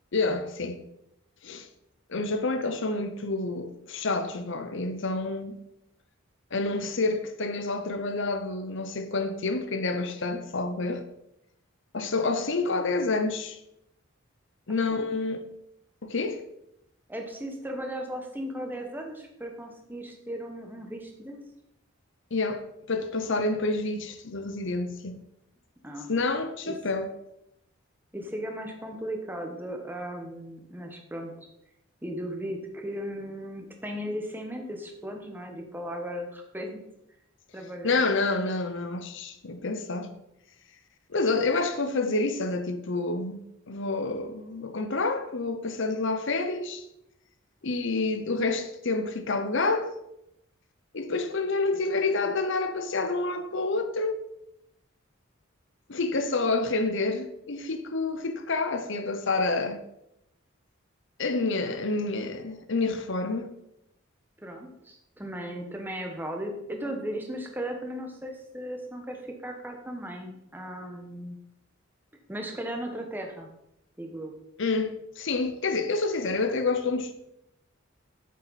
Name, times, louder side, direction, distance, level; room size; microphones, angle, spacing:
voice 1, 0.1-0.8 1.4-1.7 2.1-5.6 6.5-11.0 11.9-13.6 14.7-15.5 16.0-16.4 22.3-25.2 26.1-27.1 37.8-40.1 41.1-46.8 47.6-49.9 50.9-54.2 55.9-59.8 61.2-63.5 74.6-77.1, left 3 dB, 60° left, 0.8 m, -28 dB
voice 2, 17.1-21.4 25.8-26.1 26.7-26.8 28.1-31.3 32.0-36.8 37.5-38.0 61.7-61.8 64.4-71.4 72.3-73.5 74.0-74.3, equal, 10° right, 1.2 m, -36 dB
8.4 x 7.5 x 4.2 m
head